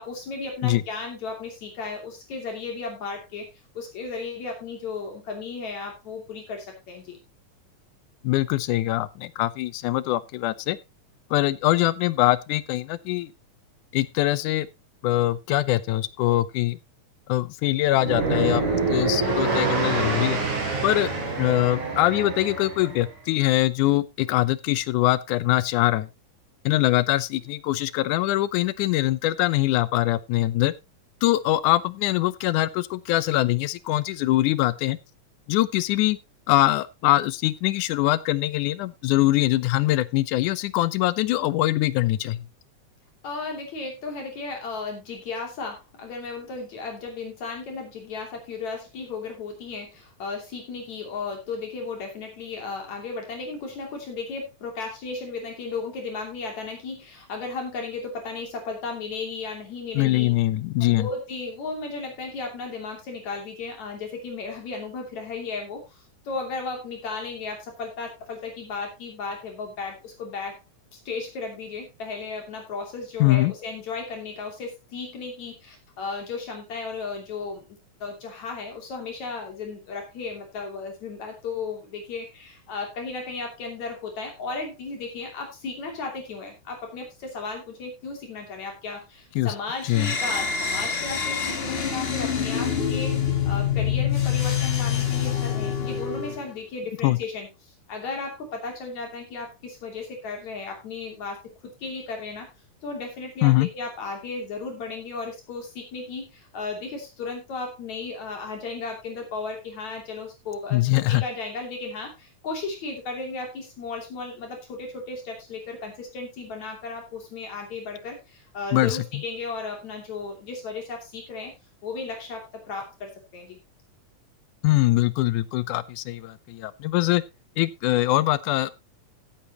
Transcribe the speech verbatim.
उसमें भी अपना जी। ज्ञान जो आपने सीखा है, उसके ज़रिए भी आप बाँट के, उसके ज़रिए भी अपनी जो कमी है, आप वो पूरी कर सकते हैं। जी। बिल्कुल सही कहा आपने, काफ़ी सहमत हूँ आपकी बात से। पर और जो आपने बात भी कही ना कि एक तरह से अ, क्या कहते हैं उसको कि अ, फेलियर आ जाता है या इसको तय करना ज़रूरी है। पर अ, आप ये बताइए कि अगर कोई व्यक्ति है जो एक आदत की शुरुआत करना चाह रहा है, है ना? लगातार सीखने की कोशिश कर रहा है मगर वो कहीं न कहीं निरंतरता नहीं ला पा रहा है अपने अंदर, तो अ, आप अपने अनुभव के आधार पे उसको क्या सलाह देंगे? ऐसी कौन-सी ज़रूरी बातें हैं, जो किसी भी अ अ, सीखने की शुरुआत करने के लिए ना ज़रूरी है, जो ध्यान में रखनी चाहिए? ऐसी कौन-सी बातें जो अवॉइड भी करनी चाहिए? अ, देखिए एक तो है देखिए अ, जिज्ञासा अगर मैं बोलूँ तो ज अब जब इंसान के अंदर जिज्ञासा क्यूरियोसिटी हो अगर होती है अ, सीखने की औ तो देखिए वो डेफ़िनेटली अ, आगे बढ़ता है। लेकिन कुछ ना कुछ देखिए प्रोक्रेस्टिनेशन भी होता है कि लोगों के दिमाग में ये आता है ना कि अगर हम करेंगे तो पता नहीं सफलता मिलेगी या नहीं मिलेगी। मिलेगी नहीं, अ, जी हाँ। वो ती वो मुझे लगता है कि अपना दिमाग से निकाल दीजिए अ, जैसे कि मेरा भी अनुभव रहा ही है वो। तो अगर वो आप निकालेंगे, आप सफलता असफलता की बात की बात है वो बैक उसको बैक स्टेज पे रख दीजिए। पहले अपना प्रोसेस जो हुँ, है हुँ। उसे एन्जॉय करने का, उसे सीखने की अ, जो क्षमता है और जो अ, चाह है उसको हमेशा जिन रखिए मतलब ज़िंदा तो देखिए अ, कहीं न कहीं आपके अंदर होता है। और एक चीज़ देखिए आप सीखना चाहते क्यों हैं? आप अपने आप से सवाल पूछिए क्यों सीखना चाह रहे हैं? आप क्या क्यों स समाज जी हाँ। का समाज के वास्ते सीख रहे हैं या फिर अपने आप के अ, करियर में परिवर्तन लाने के लिए कर रहे हैं? ये दोनों में से आप देखिए बहुत डिफरेंशिएशन अगर आपको पता चल जाता है कि आप किस वजह से कर रहे हैं, अपने वास्ते खुद के लिए कर रहे हैं ना, तो डेफ़िनेटली हुँ, आप हुँ। देखिए आप आगे ज़रूर बढ़ेंगे और इसको सीखने की अ, देखिए तुरंत तो आप नहीं अ, आ जाएगा आपके अंदर पावर कि हाँ, चलो उसको अ, जी सब हाँ। सीखा जाएगा। लेकिन हाँ, कोशिश की करेंगे आपकी स्मॉल-स्मॉल मतलब छोटे-छोटे स्टेप्स लेकर कंसिस्टेंसी बनाकर आप उसमें आगे बढ़कर अ, बढ़ ज़रूर सकें। सीखेंगे और अपना जो जिस वजह से आप सीख रहे हैं, वो भी लक्ष्य आप तक प्राप्त कर सकते हैं। जी। हुँ, बिल्कुल, बिल्कुल, काफ़ी सही बात कही आपने। बस एक अ, और बात का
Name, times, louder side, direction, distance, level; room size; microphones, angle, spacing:
voice 1, 0.0-7.2 43.2-60.3 60.8-70.6 70.9-101.4 101.8-102.5 102.8-121.5 121.8-123.6, left 4 dB, 65° left, 4.2 m, -35 dB
voice 2, 8.2-10.8 11.3-13.3 13.9-14.7 15.0-16.8 17.3-18.6 18.9-20.4 20.8-21.1 21.4-26.1 26.7-30.7 31.2-35.0 35.5-36.2 36.5-42.4 60.0-61.1 73.2-73.5 89.4-89.5 89.8-90.1 97.0-97.2 103.4-103.7 110.7-111.2 118.7-119.2 124.6-127.2 127.6-128.7, left 16 dB, 85° left, 2.2 m, -23 dB
sound 1, 18.0-23.1, right 3 dB, 85° right, 5.4 m, -26 dB
sound 2, 89.9-96.5, left 7 dB, 45° left, 0.7 m, -26 dB
15.5 x 8.7 x 2.9 m
omnidirectional pair, 3.5 m